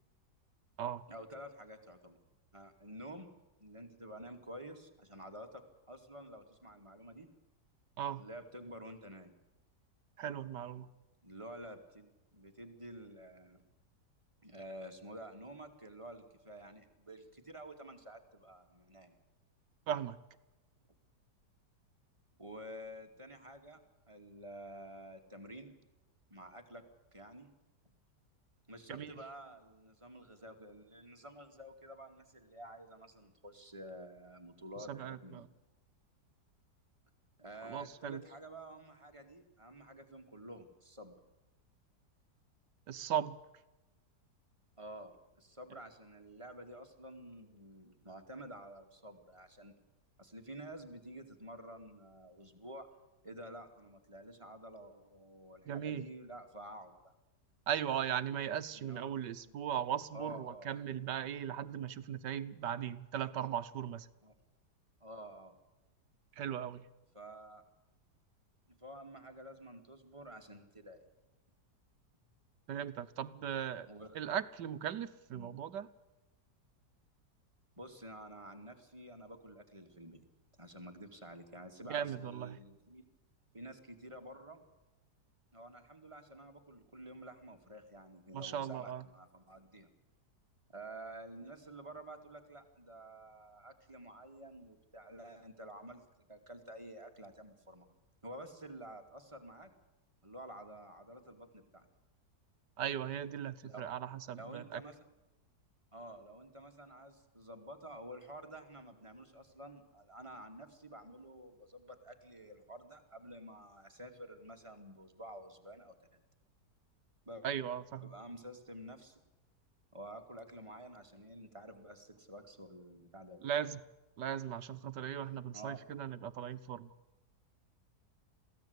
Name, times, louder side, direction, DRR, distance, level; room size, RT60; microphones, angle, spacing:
voice 1, 1.1-2.2 2.5-3.3 3.6-7.3 8.2-9.3 11.2-13.6 14.4-19.2 22.4-23.8 24.1-25.8 26.3-26.8 27.1-27.5 28.7-35.4 37.4-41.2 44.8-49.7 50.2-52.9 53.2-57.1 58.7-59.1 60.1-60.7 64.2-64.3 65.0-65.6 67.1-67.6 68.7-71.0 73.9-74.2 75.3-75.5 77.8-80.2 80.6-83.0 83.5-84.6 85.5-89.9 90.7-97.9 98.2-99.7 100.2-101.9 103.6-104.0 104.4-105.0 105.9-115.9 117.2-117.5 118.0-119.2 119.9-123.4 125.5-125.8, right 1 dB, 15° right, 4 dB, 2.5 m, -50 dB
voice 2, 10.2-10.9 19.9-20.2 28.9-29.1 34.8-35.5 37.6-38.2 42.9-43.4 55.7-56.0 57.7-64.1 66.4-66.8 72.7-73.9 74.1-75.9 81.9-82.6 88.3-89.0 102.8-104.8 117.4-118.1 123.4-123.8 124.2-126.9, right 9 dB, 80° right, 13 dB, 1.6 m, -38 dB
22.5 x 16.5 x 8.3 m, 1.0 s
omnidirectional pair, 1.9 m